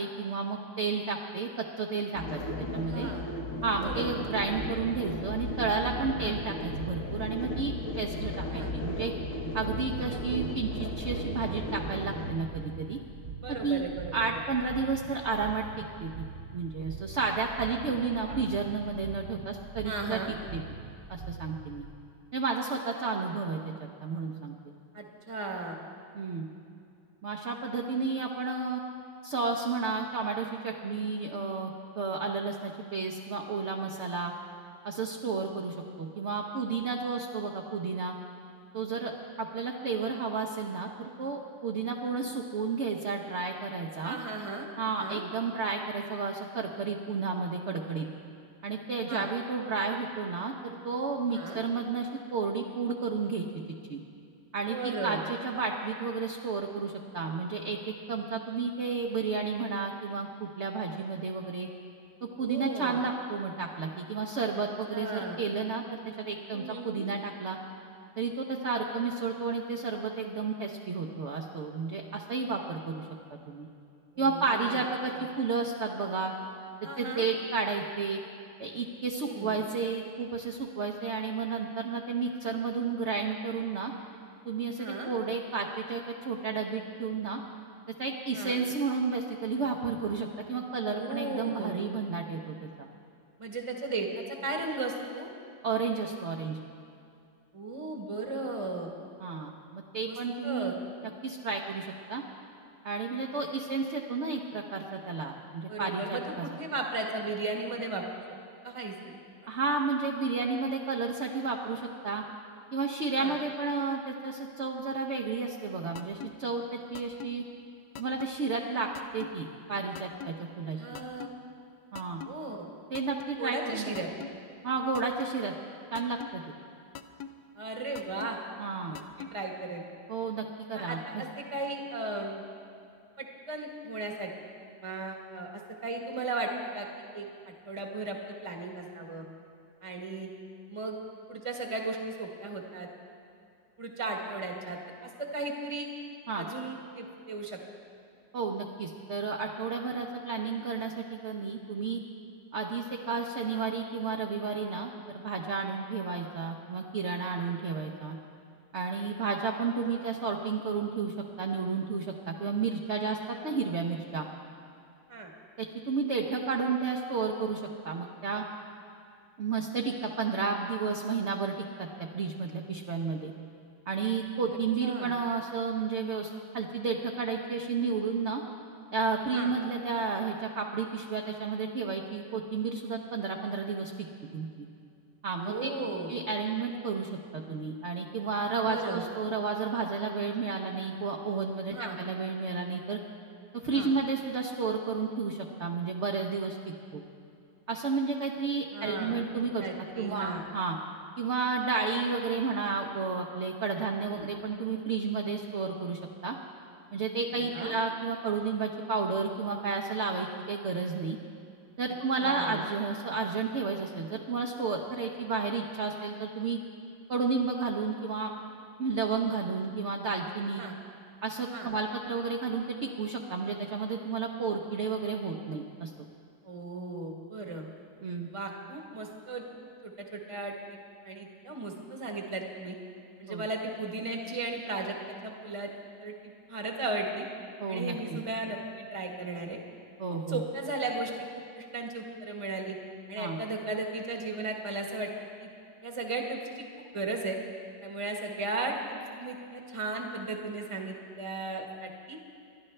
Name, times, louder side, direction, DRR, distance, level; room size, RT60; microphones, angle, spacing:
voice 1, 0.0-2.4 2.7-3.1 3.6-9.1 9.5-13.0 13.6-16.2 16.5-20.6 21.1-21.8 22.3-23.7 24.0-24.5 26.1-26.5 27.2-28.8 29.2-34.3 34.8-38.1 38.7-44.2 44.8-48.0 48.6-53.6 53.9-54.0 54.5-61.7 62.2-67.6 68.2-73.1 73.5-73.7 74.2-76.3 77.0-78.2 78.6-83.9 84.5-87.4 88.0-92.5 95.6-96.6 99.2-100.7 101.2-102.2 102.8-106.5 109.5-112.2 112.7-117.4 118.0-121.0 121.9-122.2 122.9-123.9 124.6-125.5 125.9-126.4 128.6-129.0 130.1-131.2 146.3-146.4 148.3-152.0 152.5-158.2 158.7-164.3 165.6-168.4 169.4-171.9 172.1-173.3 173.9-178.4 178.9-184.1 184.3-184.7 185.2-185.7 186.1-193.0 193.5-196.6 196.9-197.0 197.7-199.7 200.0-200.8 201.2-206.4 206.9-211.2 211.8-216.6 217.1-218.3 218.8-220.6 221.2-225.9 228.0-228.3 233.3-233.4 237.6-238.2 240.0-240.4 243.2-243.4, right 5 dB, 55° right, 1 dB, 0.8 m, -32 dB
sound 1, 2.1-12.3, left 1 dB, 50° left, 1.4 m, -35 dB
voice 2, 2.9-3.2 3.8-4.1 6.2-6.3 8.5-8.7 13.4-14.4 18.0-18.4 19.8-20.3 24.9-25.8 44.0-44.7 45.0-45.2 49.1-49.3 51.3-51.6 54.7-55.2 62.4-63.0 64.9-65.4 66.5-67.0 74.1-74.8 76.8-77.2 79.2-79.5 84.8-85.1 88.3-88.6 90.9-91.7 93.4-95.3 97.5-98.9 100.1-100.2 100.4-100.7 105.7-108.0 108.6-109.1 113.1-113.3 120.8-121.3 122.2-122.7 123.4-124.1 127.6-128.4 128.9-129.8 130.7-132.4 133.2-134.3 134.7-135.5 135.8-136.9 137.1-139.2 139.8-140.3 140.7-141.0 141.3-142.9 143.8-145.9 146.3-147.6 165.1-165.3 174.8-175.1 179.3-179.5 185.3-186.1 188.6-189.0 191.7-192.0 193.7-193.9 198.7-199.2 199.6-200.4 204.1-204.2 207.4-207.7 212.2-212.6 220.6-220.7 221.5-221.7 226.4-227.6 228.3-230.6 231.0-232.8 233.2-235.7 236.0-237.2 237.7-239.6 240.3-242.7 243.1-245.1 245.8-247.4 247.8-252.2, right 3 dB, 20° right, 1 dB, 1.1 m, -36 dB
sound 2, 3.8-21.9, right 5 dB, 75° right, 0.5 m, -43 dB
sound 3, 116.0-116.3 116.9-117.3 118.0-118.3 119.0-119.3 120.0-120.3 121.0-121.3 122.0-122.3 123.0-123.3 124.0-124.3 125.0-125.3 126.0-126.3 127.0-127.3 128.0-128.3 129.0-129.3, left 9 dB, 70° left, 1.1 m, -40 dB
27.5 x 11.5 x 3.3 m, 2.4 s
omnidirectional pair, 2.0 m